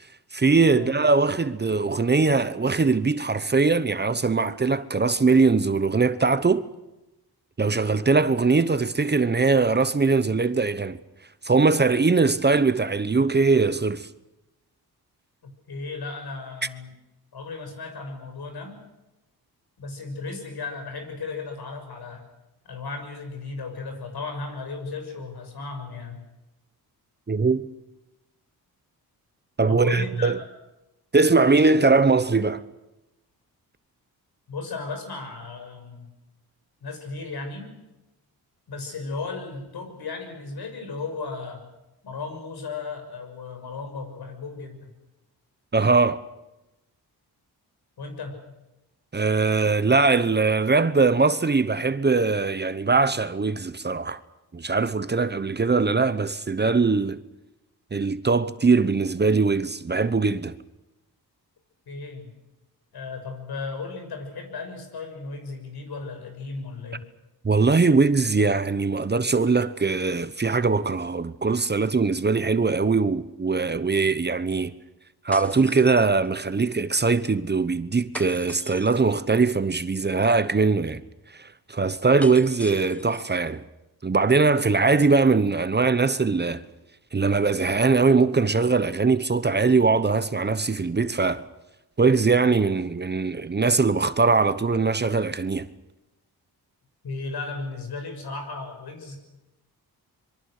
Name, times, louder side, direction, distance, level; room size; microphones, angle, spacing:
voice 1, 0.3-6.6 7.6-11.0 11.4-14.1 27.3-27.7 29.6-30.4 31.1-32.6 45.7-46.2 49.1-54.2 54.5-57.2 57.9-60.5 67.4-74.7 75.2-81.0 81.4-83.6 84.0-86.6 87.1-91.4 92.0-95.7, right 4 dB, 25° right, 1.0 m, -21 dB
voice 2, 15.4-16.9 17.3-18.8 19.8-22.3 22.6-26.2 29.7-30.4 34.5-36.1 36.8-37.7 38.7-41.6 42.0-44.9 48.0-48.4 61.9-62.3 62.9-67.0 97.0-99.2, left 4 dB, 75° left, 6.6 m, -35 dB
sound 1, 75.3-76.6 78.1-79.1 82.2-83.4, equal, 5° left, 1.0 m, -41 dB
26.0 x 23.5 x 6.6 m
cardioid pair, 90°, 38 cm